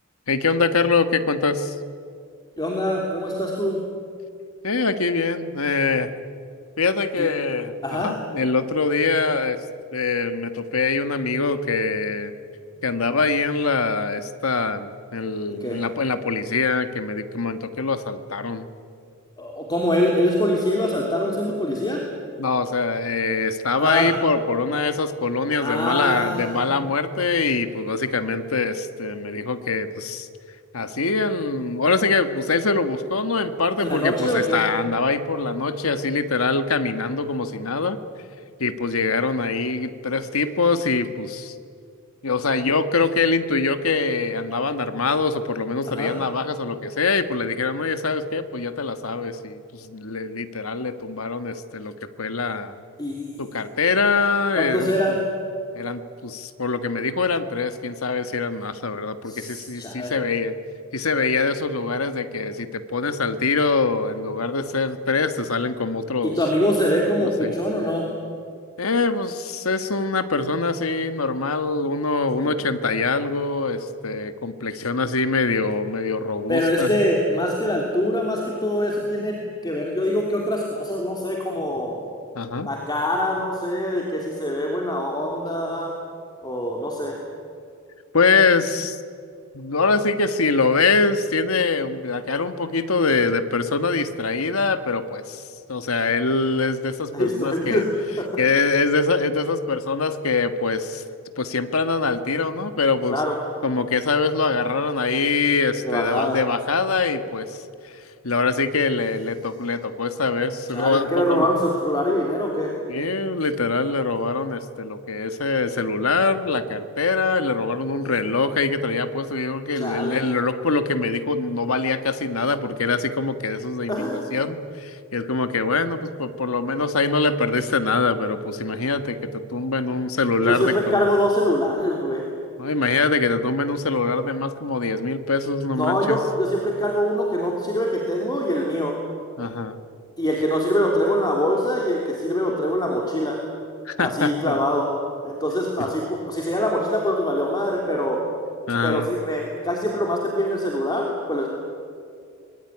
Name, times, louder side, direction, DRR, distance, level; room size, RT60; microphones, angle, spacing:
voice 1, 0.3-1.7 4.6-6.1 6.8-9.6 9.9-12.3 12.8-18.7 22.4-30.3 30.7-38.0 38.6-41.5 42.2-52.7 53.4-54.9 55.7-60.5 60.9-66.3 67.2-67.5 68.8-77.0 82.3-82.7 88.1-89.0 89.5-95.4 95.7-97.8 98.4-101.0 101.4-103.2 103.6-107.5 108.2-111.4 112.9-124.0 124.3-131.1 132.6-136.2 139.4-139.8 143.8-144.6 145.8-145.9 148.7-149.1, left 4 dB, 90° left, 10 dB, 1.6 m, -23 dB
voice 2, 2.6-3.8 7.2-7.3 7.8-8.1 15.5-15.8 19.4-22.0 23.8-24.1 25.6-26.6 33.8-34.6 45.9-46.1 53.0-53.5 54.5-55.2 59.2-60.1 66.2-68.1 72.3-72.6 76.5-82.0 82.6-85.9 86.4-87.2 97.1-97.9 98.2-98.3 103.1-103.4 105.8-106.4 110.7-112.7 119.8-120.2 123.9-124.3 130.4-132.2 135.7-138.9 140.2-143.4 144.0-144.9 145.2-148.2 148.8-151.5, left 1 dB, 20° left, -1 dB, 3.1 m, -24 dB
25.0 x 21.5 x 9.9 m, 2.4 s
head